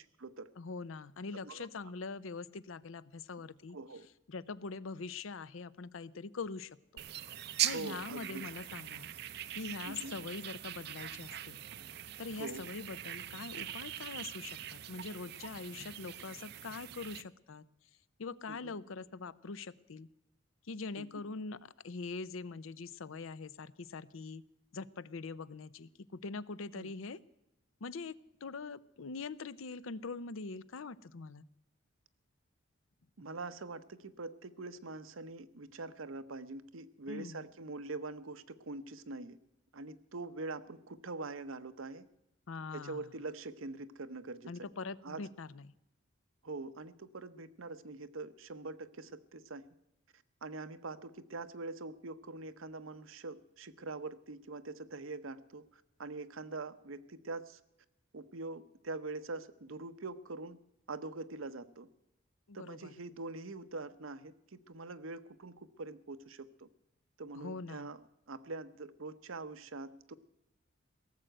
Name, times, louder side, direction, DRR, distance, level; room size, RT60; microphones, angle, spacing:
voice 1, 0.0-0.5 1.3-1.7 3.7-4.1 7.7-8.4 9.8-10.2 12.4-12.6 18.5-18.8 20.9-21.1 26.7-26.9 33.2-39.4 39.7-42.0 42.7-44.7 45.0-45.2 46.4-49.7 50.4-57.6 58.1-60.6 60.9-61.9 62.5-66.7 67.2-68.0 68.3-70.1, right 3 dB, 80° right, 12 dB, 0.9 m, -44 dB
voice 2, 0.6-3.8 4.3-6.8 7.6-9.1 9.6-11.6 12.2-17.6 18.2-20.1 20.7-24.4 24.7-27.2 27.8-28.1 28.4-31.5 37.1-37.4 42.5-43.1 44.5-45.7 62.5-62.9 67.4-67.9, left 4 dB, 80° left, 18 dB, 0.6 m, -43 dB
sound 1, 7.0-17.2, right 12 dB, 50° right, 0.5 m, -41 dB
17.5 x 7.7 x 9.1 m, 0.87 s
head